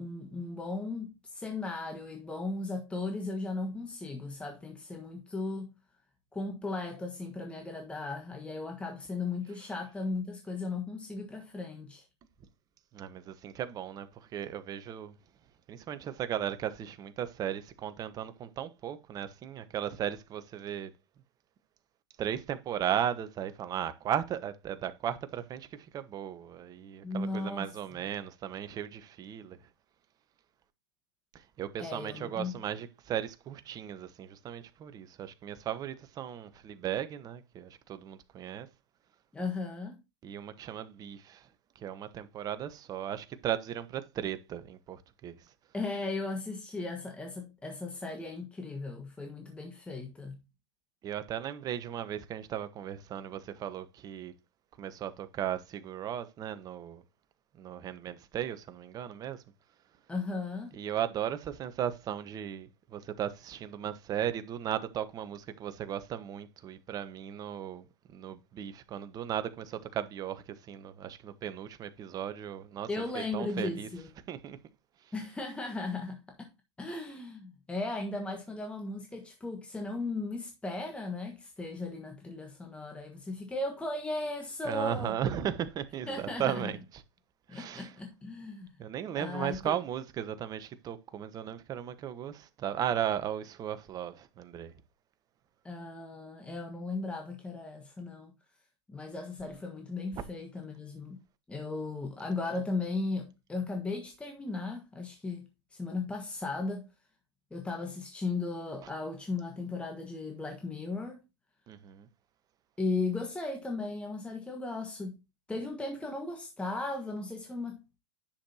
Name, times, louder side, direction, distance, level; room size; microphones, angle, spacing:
voice 1, 0.0-5.7 6.3-12.0 27.0-27.7 31.8-32.5 39.3-40.0 45.7-50.4 60.1-60.8 72.9-74.1 75.1-76.5 76.8-85.1 86.1-86.7 87.5-88.7 89.1-89.7 95.6-98.3 98.9-101.2 101.5-106.9 107.5-111.2 112.8-115.2 115.5-118.0, left 3 dB, 10° left, 1.5 m, -36 dB
voice 2, 12.9-14.1 14.3-15.1 15.7-20.9 22.2-29.6 31.3-38.7 40.2-41.5 41.7-45.3 51.0-54.3 54.8-57.0 57.6-59.4 60.7-72.9 73.1-73.9 74.3-74.6 84.6-86.7 87.5-87.9 88.8-94.7 100.1-100.2 108.8-108.9 111.7-112.1, right 10 dB, 25° right, 1.1 m, -36 dB
10.0 x 6.6 x 2.8 m
hypercardioid pair, 115°, 15 cm